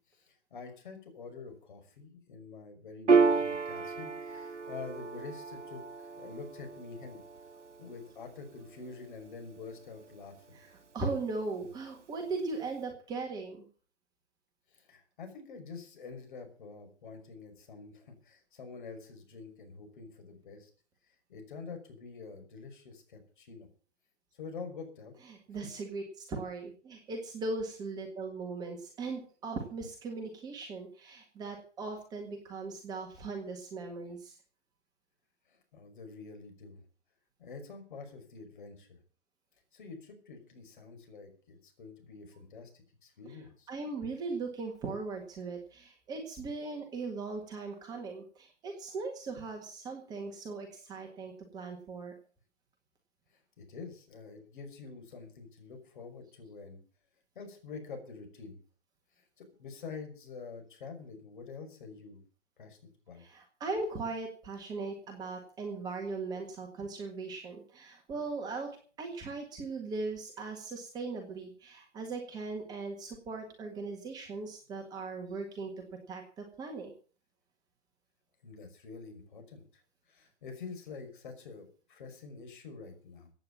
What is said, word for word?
I tried to order a coffee in my very broken Italian. Uh, the barista took, uh, looked at me and with utter confusion and then burst out laughing. Oh no, what did you end up getting? I think I just ended up uh, pointing at some someone else's drink and hoping for the best. It turned out to be a delicious cappuccino, so it all worked out. That's a great story. It's those little moments and of miscommunication that often becomes the fondest memories. Oh, they really do. It's all part of the adventure. So your trip to Italy sounds like it's going to be a fantastic experience. I am really looking forward to it. It's been a long time coming. It's nice to have something so exciting to plan for. It is. Uh, it gives you something to look forward to and helps break up the routine. So, besides uh, traveling, what else are you passionate about? I'm quite passionate about environmental conservation. Well, I'll, I try to live as sustainably as I can and support organizations that are working to protect the planet. That's really important. It feels like such a pressing issue right now.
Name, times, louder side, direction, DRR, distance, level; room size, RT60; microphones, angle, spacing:
voice 1, 0.1-7.2 7.8-10.6 14.7-20.7 21.1-23.7 24.3-25.1 25.6-25.7 35.5-36.8 37.4-39.0 39.7-43.7 53.3-56.8 57.4-58.6 59.2-62.2 62.6-62.8 63.1-63.2 78.4-83.3, left 4 dB, 45° left, 5 dB, 5.7 m, -47 dB
Piano, 3.1-10.0, right 4 dB, 85° right, 0.8 m, -32 dB
voice 2, 10.5-13.6 25.3-34.4 43.7-52.1 63.2-75.7 76.1-76.9, right 3 dB, 10° right, 3 dB, 1.7 m, -39 dB
16.5 x 9.0 x 7.2 m, 0.41 s
figure-of-eight pair, 135°, 35 cm